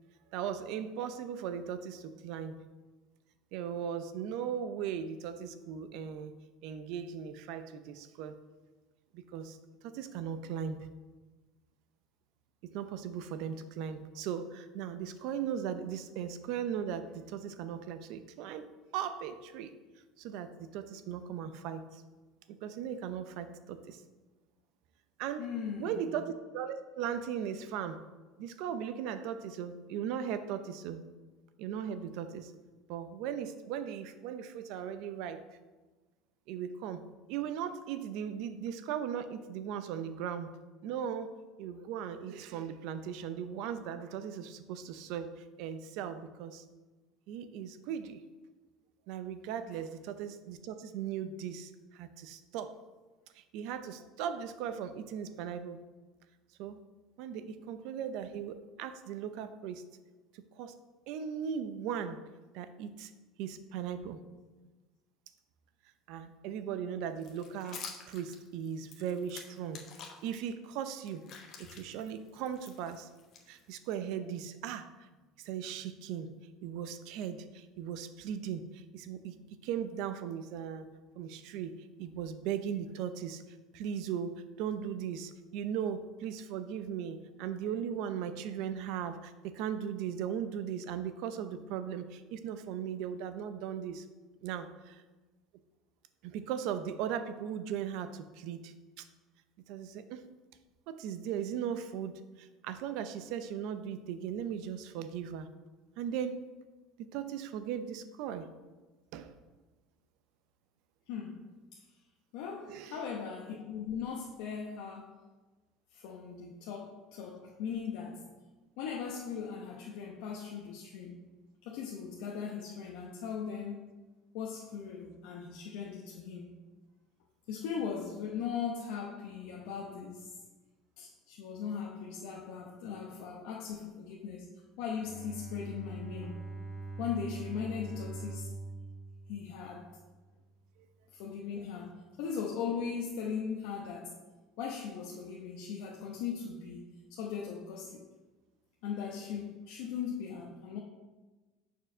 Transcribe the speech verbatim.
that was impossible for the tortoise to climb. There was no way the tortoise could uh, engage in a fight with a squirrel because tortoise cannot climb. It's not possible for them to climb. So now the squirrel knows that this uh, squirrel knows that the tortoise cannot climb. So he climbed up a tree so that the tortoise will not come and fight because you know he cannot fight tortoise. And when the tortoise is always planting in his farm, the squirrel will be looking at tortoise, so he will not help tortoise, so he will not help the tortoise. But when it's when the when the fruits are already ripe, he will come. He will not eat the, the the squirrel will not eat the ones on the ground. No, he will go and eat from the plantation, the ones that the tortoise is supposed to sell and sell because he is greedy. Now, regardless, the tortoise, the tortoise knew this had to stop. He had to stop the squirrel from eating his pineapple. So one day he concluded that he would ask the local priest to curse anyone that eats his pineapple. And everybody know that the local priest is very strong. If he curse you, it will surely come to pass. The squirrel heard this. Ah, he started shaking. He was scared. He was pleading. He's- He, he came down from his uh, from his tree. He was begging the tortoise, "Please, oh, don't do this. You know, please forgive me. I'm the only one my children have. They can't do this. They won't do this. And because of the problem, if not for me, they would have not done this." Now, because of the other people who join her to plead, the tortoise said, "Mm, what is there? Is it not food? As long as she says she will not do it again, let me just forgive her." And then the tortoise forgave the squirrel. Well, however, he could not spare her from the talk talk, meaning that whenever Squirrel and her children passed through the stream, Tortoise would gather his friend and tell them what Squirrel and his children did to him. The Squirrel was not happy about this. She was not happy. She said, I've, I've, I've asked you for forgiveness. Why are you still spreading my name? One day she reminded the tortoise he had forgiving her. Tortoise was always telling her that while she was forgiving, she had continued to be subject of gossip and that she shouldn't be an,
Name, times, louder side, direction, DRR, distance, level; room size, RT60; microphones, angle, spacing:
voice 1, 0.3-2.6 3.5-6.3 6.6-8.4 9.1-9.6 9.8-10.8 12.6-19.7 20.2-22.0 22.5-24.0 25.2-25.5 25.8-28.0 28.4-31.0 31.6-32.5 32.9-35.4 36.5-40.5 40.8-41.3 41.6-46.6 47.3-48.2 49.1-52.8 53.3-55.8 56.6-56.8 57.2-59.8 60.3-60.8 61.1-62.2 62.5-63.1 63.4-64.2 66.1-69.9 70.2-71.2 71.6-73.1 73.5-75.1 75.4-76.3 76.6-80.9 81.2-83.4 83.7-94.0 94.4-95.0 96.2-99.1 99.7-100.3 100.9-105.5 106.0-106.4 107.0-108.5 109.1-109.3 112.7-113.1, right 8 dB, 65° right, 10 dB, 0.6 m, -38 dB
voice 2, 25.4-26.1 57.3-57.4 111.1-111.8 112.3-115.2 115.9-118.3 118.8-121.2 121.6-123.9 124.3-126.5 127.5-130.3 131.0-134.5 134.8-136.4 137.0-138.5 139.3-140.0 141.1-144.2 144.6-148.1 148.8-150.8, left 7 dB, 75° left, -1 dB, 0.9 m, -39 dB
sound 1, 67.2-70.4 70.8-73.9, left 6 dB, 45° left, 1.1 m, -49 dB
Bowed string instrument, 134.9-140.2, right 3 dB, 5° left, 1.8 m, -43 dB
6.5 x 4.6 x 6.1 m, 1.2 s
cardioid pair, 150°, 0 cm